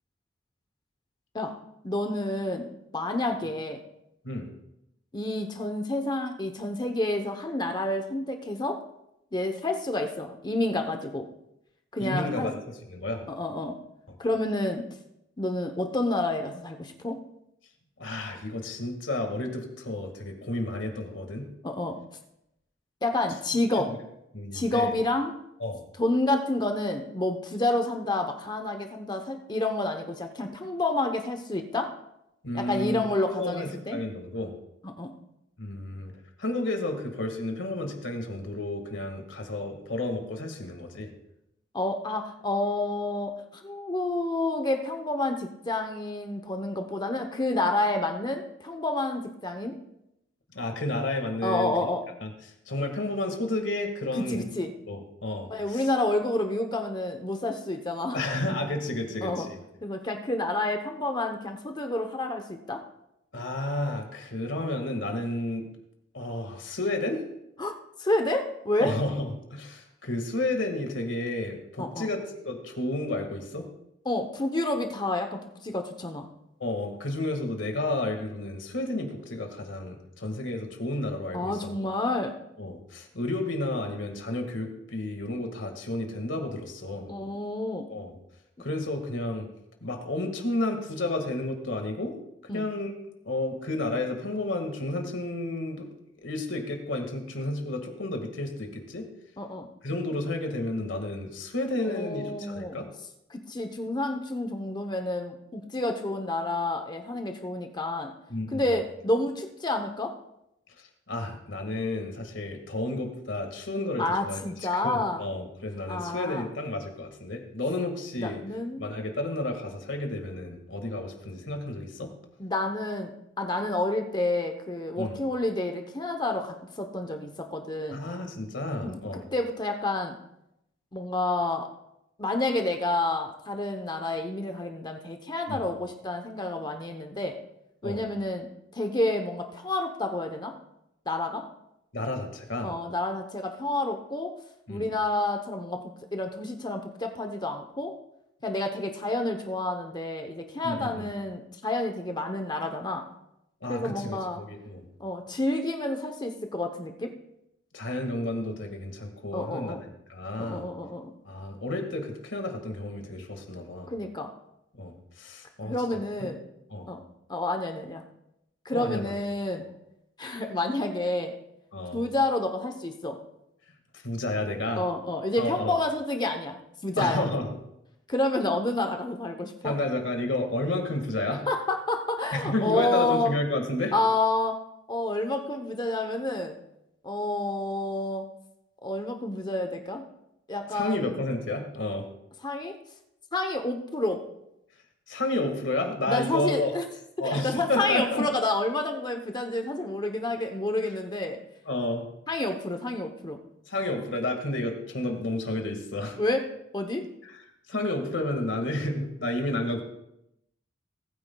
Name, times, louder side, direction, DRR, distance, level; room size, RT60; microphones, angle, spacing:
voice 1, 1.8-3.8 5.1-8.8 9.3-11.3 11.9-12.5 13.3-13.8 14.2-14.8 15.4-17.2 21.6-22.0 23.0-23.9 24.5-25.3 26.0-31.9 32.5-34.0 34.8-35.1 41.7-49.7 51.4-52.0 54.2-54.7 55.5-58.2 58.5-58.6 59.2-59.5 59.8-62.8 67.6-67.7 68.0-68.9 71.8-72.1 74.0-76.3 81.3-82.3 87.1-87.8 92.5-92.7 99.4-99.7 101.8-102.8 103.3-108.1 108.5-110.1 114.0-115.2 115.9-116.5 118.2-118.8 122.4-123.1 123.4-128.0 128.8-130.1 130.9-131.7 132.2-137.4 137.8-138.5 138.7-140.5 141.1-141.4 142.6-144.3 144.7-145.8 146.1-147.9 148.4-153.0 153.7-154.4 155.0-157.1 159.3-159.8 160.4-161.1 163.9-164.3 165.6-166.4 166.9-167.0 167.3-168.0 168.6-169.7 170.2-171.3 171.9-173.2 174.8-177.2 178.1-179.7 181.5-183.3 183.9-184.6 184.9-186.6 187.0-188.2 188.8-190.0 190.5-191.3 192.4-192.8 193.3-194.2 196.0-196.9 197.2-201.4 202.3-203.4 206.2-206.4 206.7-207.1, left 2 dB, 25° left, 5 dB, 0.8 m, -29 dB
voice 2, 12.0-13.2 18.0-21.4 23.8-24.0 24.3-24.9 25.6-25.8 32.4-34.5 35.6-36.1 36.4-41.1 50.5-51.7 52.2-52.3 52.7-54.4 54.9-55.9 58.1-59.6 63.3-65.6 66.1-67.2 68.8-72.2 72.4-73.6 76.6-81.7 82.6-87.1 87.9-88.2 88.6-89.5 89.8-92.2 92.5-92.9 93.3-95.9 96.2-99.1 99.8-102.9 108.3-108.7 111.1-118.4 118.8-122.1 125.0-125.2 127.9-129.2 135.5-135.6 137.8-138.0 141.9-142.7 144.7-144.9 150.6-151.1 153.6-154.9 157.7-159.7 160.1-160.7 161.3-163.9 164.7-165.8 166.2-166.3 166.7-166.9 168.7-169.2 171.7-172.0 174.0-174.8 175.4-175.8 177.0-177.5 179.6-181.4 182.3-183.9 190.7-192.0 195.1-196.7 197.2-198.3 201.7-202.1 203.7-206.2 207.2-207.3 207.7-209.8, left 2 dB, 85° left, 4 dB, 1.8 m, -31 dB
20.0 x 9.4 x 2.3 m, 0.82 s
head